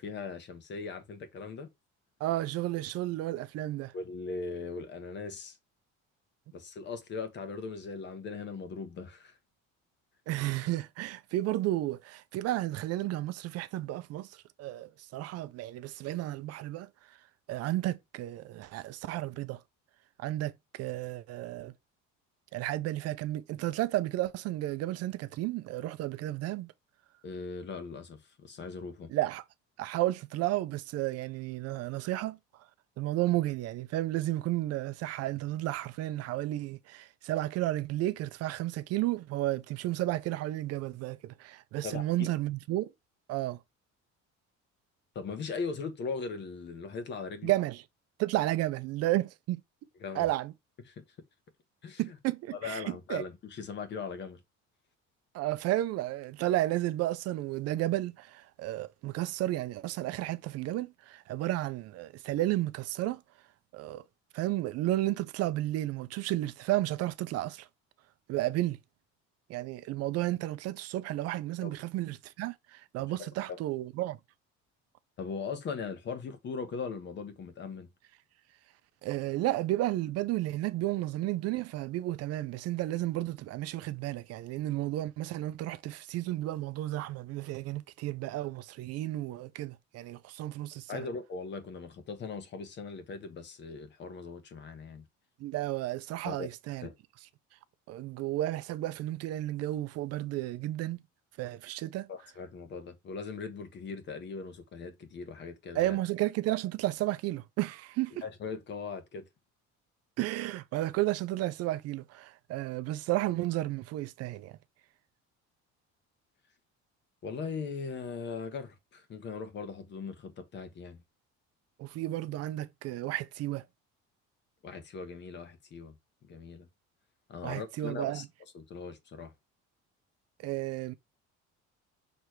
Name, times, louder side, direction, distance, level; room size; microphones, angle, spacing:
voice 1, 0.0-1.7 3.9-5.6 6.5-9.3 27.2-29.1 41.8-42.3 45.1-47.5 50.0-50.3 50.9-51.0 51.8-52.2 52.5-54.4 71.6-71.7 73.2-73.6 75.2-77.9 90.9-95.0 96.2-96.5 96.8-96.9 102.1-106.0 108.2-109.2 117.2-121.0 124.6-125.9 126.2-126.7 127.3-128.2 128.5-129.3, left 5 dB, 40° left, 1.2 m, -39 dB
voice 2, 2.2-3.9 10.3-16.9 17.5-19.6 20.2-21.7 22.5-26.7 29.1-29.4 29.8-32.4 33.0-42.9 43.3-43.6 47.4-47.8 48.2-49.6 50.1-50.5 52.0-53.2 55.3-63.2 63.7-64.0 64.3-67.7 68.3-68.8 69.5-74.2 79.0-91.1 95.4-96.9 97.9-101.0 101.4-102.1 105.7-108.1 110.2-114.6 121.8-123.6 127.4-128.3 130.4-130.9, right 15 dB, 55° right, 0.6 m, -32 dB
6.6 x 3.3 x 4.4 m
cardioid pair, 175°, 29 cm